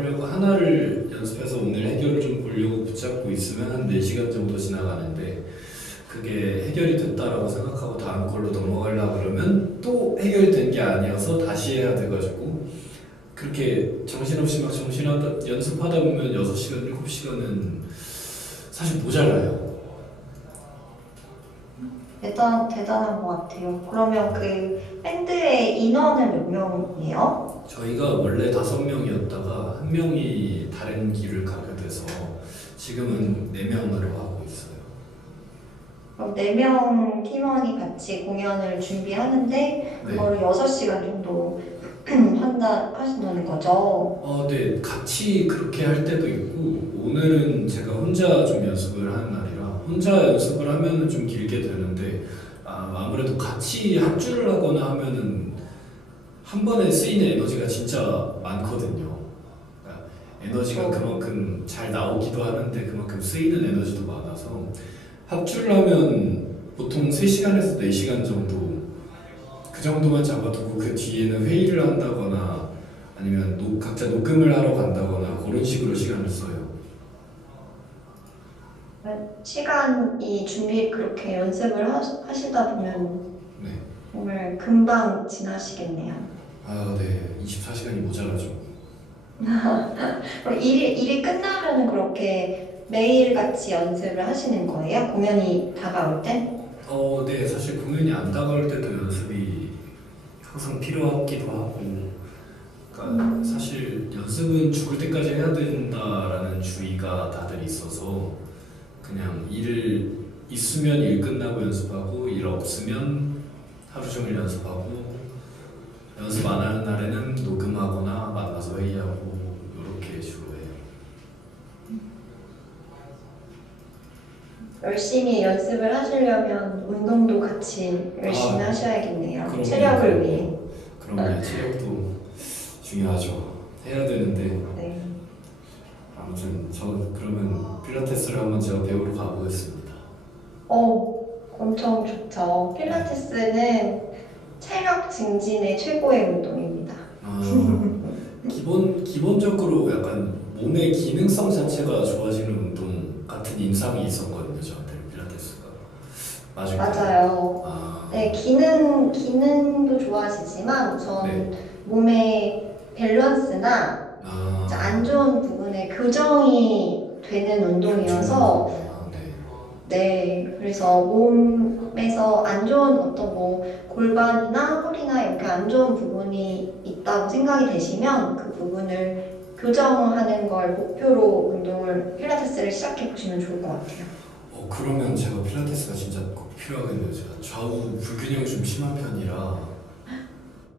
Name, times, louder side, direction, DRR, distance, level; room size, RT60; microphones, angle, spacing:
voice 1, 0.0-5.3 6.1-12.5 13.4-13.8 14.1-15.2 15.4-17.7 18.1-18.3 18.7-19.5 27.8-32.3 32.8-34.2 40.0-40.2 44.2-52.1 52.6-55.4 56.5-59.0 59.8-59.9 60.4-64.6 65.5-66.4 66.9-68.7 69.7-72.6 73.2-76.6 83.6-83.7 86.7-87.2 87.7-88.4 96.9-99.6 100.5-101.9 103.0-103.3 103.5-107.7 108.0-108.2 109.1-110.0 110.5-113.2 113.9-115.0 116.2-119.4 120.1-120.2 128.3-128.5 129.5-130.4 131.1-132.0 132.9-133.3 133.8-134.5 136.2-137.6 137.9-139.5 142.9-143.0 147.2-147.7 148.6-153.0 153.3-154.1 154.3-154.4 155.1-155.2 156.2-156.3 156.6-157.0 157.6-158.2 161.2-161.3 164.2-165.0 168.1-168.4 168.9-169.0 184.5-185.8 186.7-187.1 187.5-189.5, equal, 35° right, -4 dB, 1.4 m, -24 dB
voice 2, 22.2-27.4 33.0-33.6 36.2-44.1 60.5-61.2 79.0-83.2 84.1-86.3 89.4-96.4 103.0-103.6 121.9-122.0 124.6-130.5 131.2-131.7 132.4-132.5 134.8-135.2 140.7-141.1 141.6-144.2 144.6-147.0 147.4-148.6 156.8-157.5 158.1-162.5 162.9-164.0 164.6-168.8 169.8-179.3 179.6-184.1 190.1-190.2, right 1 dB, 15° right, -9 dB, 1.2 m, -22 dB
4.5 x 3.1 x 2.9 m, 1.2 s
cardioid pair, 170°, 0 cm